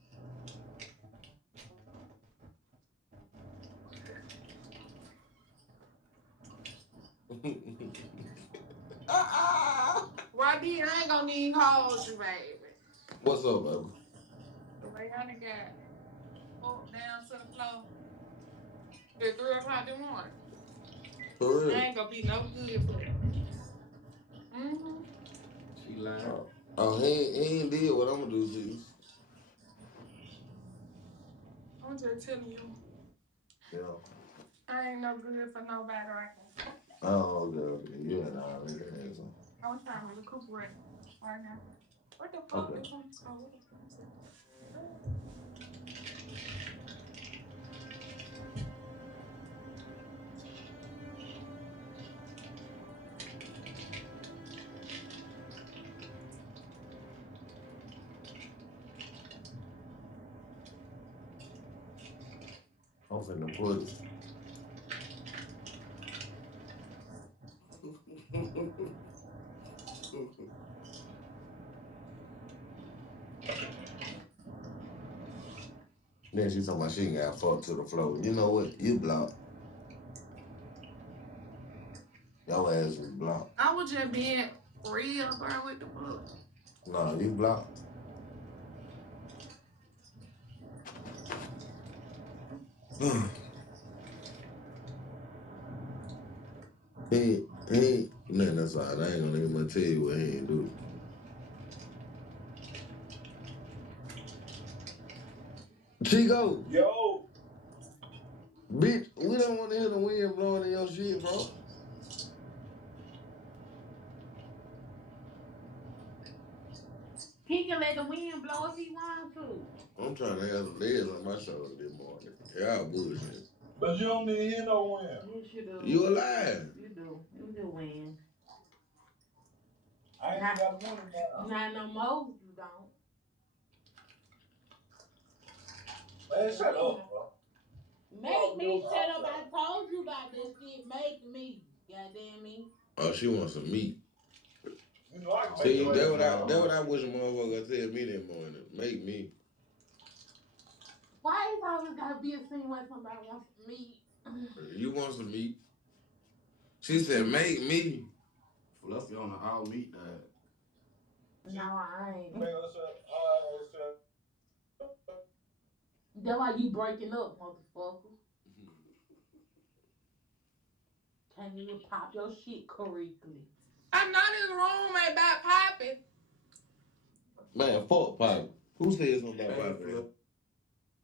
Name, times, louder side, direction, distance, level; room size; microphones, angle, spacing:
voice 1, 0.1-0.9 1.1-1.2 1.5-2.1 4.0-4.4 5.0-5.1 6.4-7.1 7.7-8.4 9.8-10.0 13.0-13.1 14.3-15.0 15.3-17.0 17.4-19.3 19.7-19.8 20.1-21.4 22.2-26.2 26.7-26.8 29.0-33.1 36.6-36.7 39.3-39.5 40.6-41.1 41.5-41.8 42.5-42.9 43.2-43.3 43.7-44.3 44.6-62.6 63.4-67.8 68.3-68.5 69.2-70.1 70.5-75.8 76.3-76.4 76.8-77.4 78.2-78.3 78.8-82.0 82.6-82.7 83.0-83.1 84.1-84.3 85.2-86.4 87.0-87.6 88.0-89.6 90.1-96.7 96.9-97.2 97.5-97.9 98.4-98.5 99.5-99.7 100.2-105.6 106.7-108.6 111.0-117.3 118.5-118.7 119.4-119.8 120.6-120.7 121.4-121.5 122.4-122.6 122.9-125.3 128.5-128.6 130.2-131.5 135.4-137.3 138.2-139.4 145.1-146.7 150.8-150.9 161.5-161.7 162.4-163.9 164.8-165.2, right 2 dB, 40° right, 0.7 m, -41 dB
voice 2, 7.4-7.9 8.2-8.3 9.1-10.0 13.2-13.9 21.4-21.8 26.2-26.4 26.8-28.9 29.9-30.0 33.7-34.4 37.0-39.3 42.5-42.8 63.1-63.9 76.3-79.3 82.5-83.5 86.9-87.7 90.9-91.5 93.0-93.5 97.1-97.4 97.7-100.7 106.0-106.7 108.7-111.5 120.0-123.4 125.8-126.7 143.0-143.9 145.6-149.3 154.6-155.5 156.8-158.0 168.6-168.7 177.5-178.4 178.8-180.0, left 3 dB, 45° left, 0.4 m, -30 dB
voice 3, 10.3-12.7 14.8-15.7 16.6-17.9 19.2-20.3 21.7-23.0 24.5-25.0 31.8-32.7 33.6-33.7 34.7-36.5 39.6-40.7 41.2-41.6 42.2-43.9 44.7-45.0 83.6-84.5 84.8-86.2 104.1-104.2 173.9-176.0, right 4 dB, 80° right, 0.5 m, -32 dB
voice 4, 25.8-26.4 67.8-68.9 69.6-69.7 70.1-70.5 105.3-105.4 145.4-146.7 158.8-160.2 179.5-180.0, left 2 dB, 90° left, 0.8 m, -39 dB
sound 1, 44.4-58.3, left 1 dB, 65° left, 1.1 m, -55 dB
voice 5, 117.5-119.9 125.2-126.0 126.7-128.1 130.3-130.5 131.4-132.9 136.5-137.0 138.1-141.6 141.9-142.7 151.2-154.0 154.2-154.6 156.9-157.3 161.4-162.4 166.1-168.1 171.4-173.5, right 1 dB, 5° left, 0.6 m, -37 dB
2.1 x 2.1 x 3.0 m
head